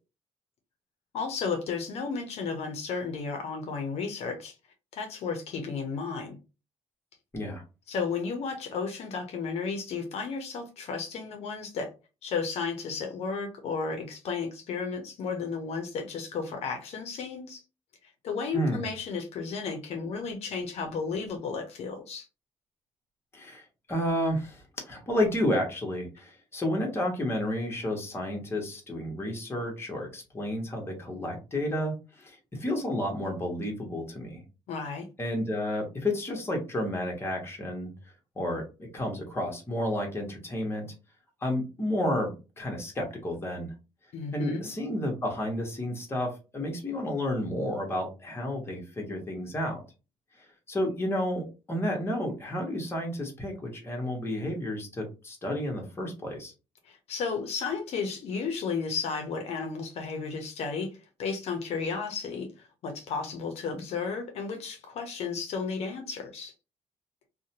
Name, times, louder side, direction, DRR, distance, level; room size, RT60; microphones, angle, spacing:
voice 1, 1.1-4.6 4.9-6.4 7.9-11.9 12.2-17.6 18.0-22.3 34.7-35.1 44.1-44.6 56.8-66.5, left 5 dB, 75° left, 4 dB, 0.6 m, -33 dB
voice 2, 18.5-18.8 23.3-34.4 35.2-37.9 38.4-40.9 41.4-43.7 44.3-49.8 50.7-56.5, left 1 dB, 20° left, 0 dB, 1.1 m, -31 dB
2.6 x 2.1 x 2.8 m, 0.30 s
cardioid pair, 100°, 11 cm